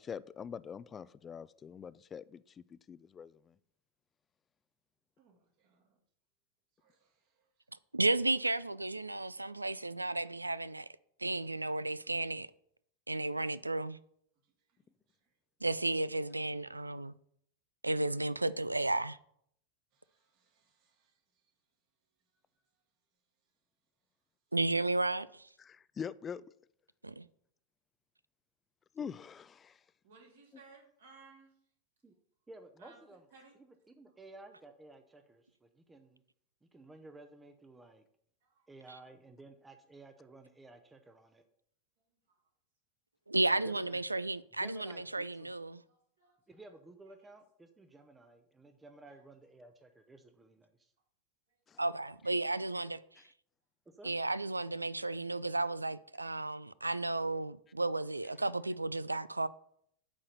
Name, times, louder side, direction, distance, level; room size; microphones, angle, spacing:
voice 1, 0.0-3.6 25.6-26.5 28.9-29.8 51.7-51.8, left 7 dB, 20° left, 0.3 m, -44 dB
voice 2, 5.2-6.0 6.8-7.7 14.4-15.3 19.9-21.5, right 5 dB, 40° right, 1.9 m, -76 dB
voice 3, 7.9-10.9 11.2-12.5 13.1-14.0 15.6-17.1 17.8-19.2 24.5-25.5 27.0-27.3 43.3-45.8 51.8-53.0 54.0-59.5, right 2 dB, 85° right, 0.3 m, -33 dB
voice 4, 30.0-31.5 32.8-33.0 33.3-33.6 38.4-38.7 42.1-42.4 45.3-46.4 49.1-49.2, right 4 dB, 60° right, 3.3 m, -59 dB
voice 5, 32.5-33.2 33.6-36.2 36.6-38.0 38.7-41.4 43.6-44.0 44.6-45.5 46.5-50.9 53.9-54.1, right 2 dB, 10° right, 0.7 m, -55 dB
8.8 x 4.2 x 6.7 m
figure-of-eight pair, 90°, 0 cm